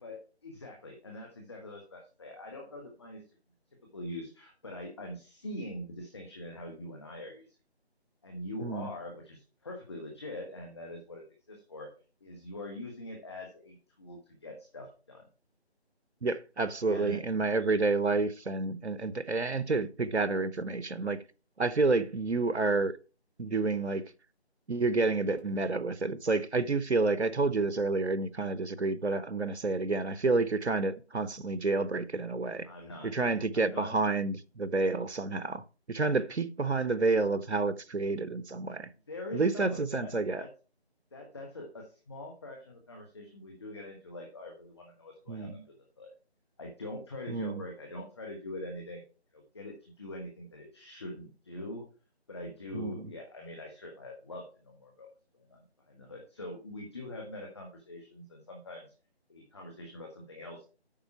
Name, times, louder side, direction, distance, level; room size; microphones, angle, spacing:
voice 1, 0.0-3.2 3.9-7.4 8.2-11.9 12.2-15.2 16.8-17.2 30.8-30.9 32.6-33.1 33.5-33.9 39.1-40.5 41.1-45.7 46.0-46.1 46.6-49.0 49.3-51.8 52.3-55.1 55.5-55.6 55.9-58.9 59.3-60.6, left 1 dB, 25° left, 1.2 m, -43 dB
voice 2, 16.2-21.2 21.6-22.9 23.4-24.0 24.7-32.7 33.0-38.9 39.3-40.4 45.3-45.5 47.3-47.6 52.7-53.1, right 3 dB, 85° right, 0.9 m, -29 dB
8.9 x 5.6 x 4.5 m
figure-of-eight pair, 165°, 33 cm